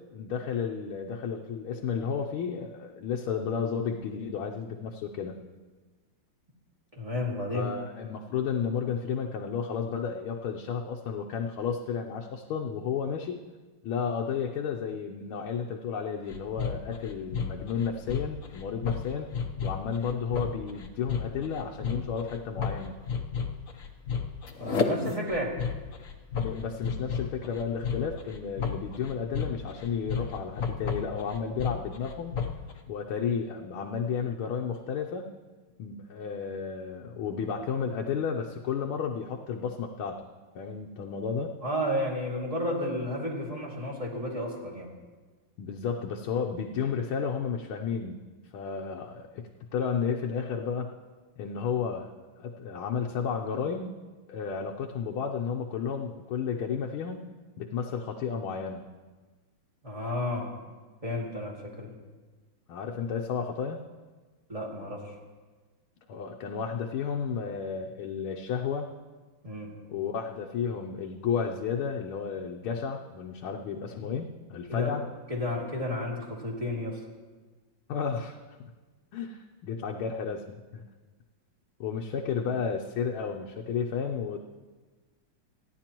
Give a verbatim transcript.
داخل ال... داخل الاسم اللي هو فيه، آه، لسه بقى ظابط جديد وعايز يثبت نفسه كده. تمام، وبعدين؟ فالمفروض ان مورجان فريمان كان اللي هو خلاص بدأ يفقد الشغف اصلا، وكان خلاص طلع معاش اصلا وهو ماشي. لا قضية كده زي النوعية اللي انت بتقول عليها دي، اللي هو قاتل مجنون نفسيا مريض نفسيا، وعمال برضه هو بيديهم أدلة عشان يمشوا وراه في حتة معينة. نفس الفكرة يعني. بس مش نفس الفكرة بقى، الاختلاف ان اللي بيديهم الأدلة مش عشان يروحوا على حد تاني، لا هو عمال بيلعب بدماغهم، وأتاريه عمال بيعمل جرائم مختلفة. آه، وبيبعت لهم الأدلة، بس كل مرة بيحط البصمة بتاعته. فاهم انت الموضوع ده؟ اه يعني مجرد الهافنج فن عشان هو سايكوباتي اصلا يعني. بالظبط، بس هو بيديهم رسالة وهم مش فاهمين. فطلع ان ايه في الاخر بقى، ان هو قت- عمل سبع جرائم. آه، علاقتهم ببعض ان هم كلهم كل جريمة فيهم بتمثل خطيئة معينة. اه فهمت انا الفكرة دي. عارف انت ايه السبع خطايا؟ لا معرفش. هو كان واحدة فيهم آه، الشهوة، امم. وواحدة فيهم الجوع الزيادة اللي هو الجشع، واللي مش عارف بيبقى اسمه ايه، الفجع. كده كده كده انا عندي خطيتين يس. جيت على الجرح رسمي. ومش فاكر بقى السرقة ومش فاكر ايه، فاهم و...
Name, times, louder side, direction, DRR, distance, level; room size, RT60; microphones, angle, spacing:
voice 1, 0.1-5.4 7.5-13.4 13.8-19.3 19.6-23.0 26.4-32.3 32.9-35.3 35.8-40.2 40.5-41.5 45.6-48.2 48.5-50.9 51.4-52.1 52.4-54.0 54.3-57.3 57.6-58.9 62.7-63.8 66.1-68.9 69.9-75.0 77.9-78.7 79.1-80.8 81.8-84.4, left 6 dB, 80° left, 1 dB, 1.6 m, -32 dB
voice 2, 6.9-7.7 24.6-25.5 41.6-44.9 59.8-60.5 61.0-61.9 64.5-65.1 69.4-69.7 74.7-74.9 75.3-77.0, left 1 dB, 15° right, -3 dB, 2.3 m, -32 dB
sound 1, 16.3-32.7, left 6 dB, 55° left, 1.0 m, -33 dB
28.5 x 10.5 x 3.0 m, 1.3 s
omnidirectional pair, 2.3 m